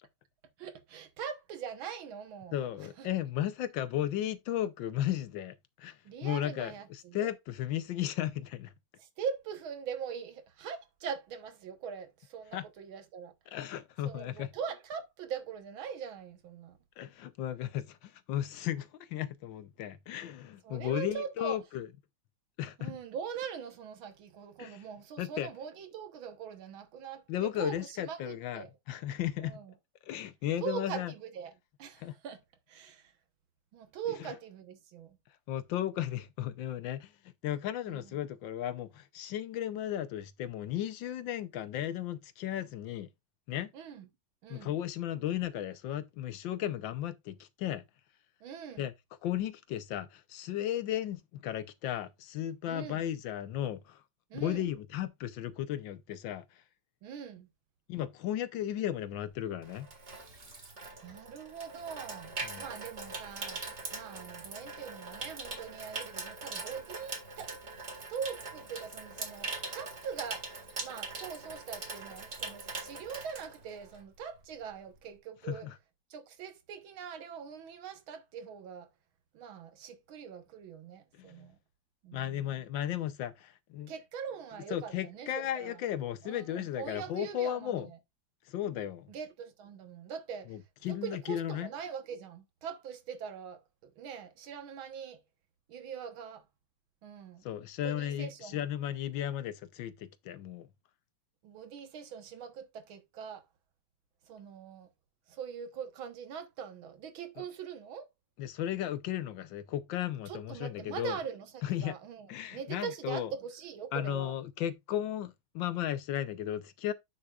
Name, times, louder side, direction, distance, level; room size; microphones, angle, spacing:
voice 1, 0.6-2.6 3.0-3.1 6.1-7.3 9.0-13.3 14.0-16.8 20.6-21.6 22.8-28.7 29.4-29.7 30.6-31.5 31.8-32.4 32.7-33.1 33.7-35.2 37.9-38.2 43.7-44.1 44.4-44.8 48.4-48.9 52.7-53.0 54.3-54.7 57.0-57.5 61.0-67.6 68.1-75.7 76.1-78.9 79.3-81.6 82.0-82.5 83.9-85.8 86.2-88.0 89.1-90.6 90.9-95.2 95.7-96.4 97.0-97.4 97.8-98.6 101.4-103.4 104.3-104.9 105.3-108.1 110.3-114.3, right 7 dB, 75° right, 1.9 m, -42 dB
voice 2, 2.5-8.7 12.5-12.6 13.5-14.5 17.0-21.9 22.6-23.0 24.6-24.8 25.2-25.5 27.3-29.6 30.1-31.1 32.0-32.1 35.5-37.1 37.4-43.1 43.5-43.7 44.5-47.8 48.8-48.9 49.2-54.0 54.3-56.4 57.9-59.9 62.4-62.6 75.5-75.7 81.2-81.3 82.1-83.9 84.7-87.9 88.5-89.1 90.5-91.7 97.4-100.7 107.4-107.5 108.4-111.2 111.6-112.0 112.3-113.3 113.9-116.9, left 11 dB, 70° left, 1.4 m, -35 dB
Water tap faucet / Sink (filling or washing), 59.1-74.1 74.4-74.7, right 3 dB, 35° right, 2.0 m, -42 dB
9.0 x 7.0 x 2.4 m
omnidirectional pair, 2.2 m